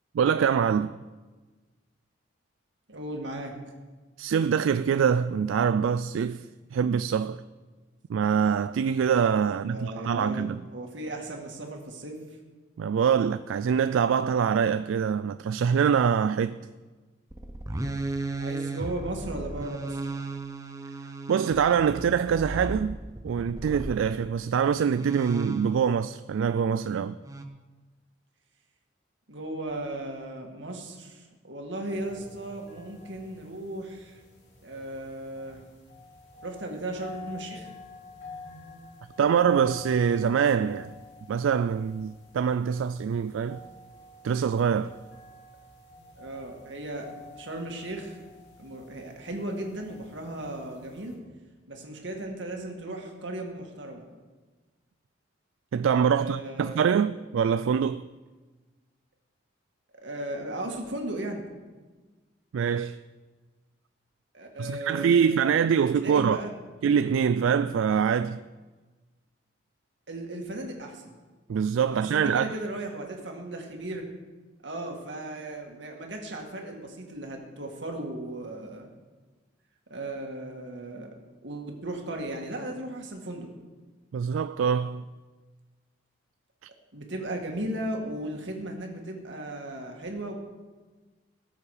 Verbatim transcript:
بقول لك يا معلم. قول معاك. الصيف داخل كده وانت عارف بقى الصيف يحب السفر. ما تيجي كده نطلع طلعة آه كده. هو في احسن من السفر في الصيف؟ ما بقول لك عايزين نطلع بقى طلعة رايقة كده، ما ترشح لنا حتة. عايز جوه مصر ولا بره مصر؟ بص تعالى نقترح كذا حاجة ونتفق في الآخر، بس تعالى مثلا نبتدي من بجوه مصر، خلينا جوه مصر الأول. جوه مصر والله يا اسطى ممكن نروح. آه رحت قبل كده شرم الشيخ. احتمر بس زمان يعني مثلا من تمن تسع سنين، فاهم؟ كنت لسه صغير. اه هي شرم الشيخ م- هي حلوة جدا وبحرها جميل، بس مشكلتها انت لازم تروح قرية محترمة. انت عم رحت في آه قرية ولا في فندق؟ آه، اقصد فندق يعني. ماشي. بس هناك في آه فنادق وفي بتلاقي كورة، بقى في الاتنين فاهم، فعادي. ال- الفنادق احسن. بالظبط عشان اصل انت كده كده الأكل. رايح وهتدفع مبلغ كبير. اه فما ما جاتش على الفرق البسيط اللي هتوفره. آه آه، وتروح قرية يعني، لا تروح احسن فندق. بالظبط اه. بتبقى جميلة والخدمة هناك بتبقى حلوة.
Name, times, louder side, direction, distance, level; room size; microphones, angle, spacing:
voice 1, 0.1-1.0 4.2-7.4 8.1-10.6 12.8-16.6 21.3-27.2 39.2-40.9 41.3-43.6 44.2-45.0 55.7-58.0 62.5-63.0 64.6-66.4 66.8-68.4 71.5-72.6 84.1-85.0, right 7 dB, 85° right, 0.3 m, -24 dB
voice 2, 2.9-3.6 9.5-12.2 18.4-20.1 29.3-34.2 34.6-35.6 36.4-37.7 46.2-48.2 48.6-51.2 51.7-54.0 56.1-57.0 59.9-61.4 64.3-66.5 70.1-71.0 71.9-74.1 74.6-78.9 79.9-81.1 81.4-83.5 86.9-90.3, right 1 dB, 70° right, 2.0 m, -36 dB
sound 1, 17.3-24.1 24.9-25.9 27.2-27.4, right 2 dB, 15° right, 0.7 m, -35 dB
sound 2, 31.8-51.2, left 3 dB, 60° left, 3.2 m, -49 dB
18.5 x 7.3 x 5.0 m
head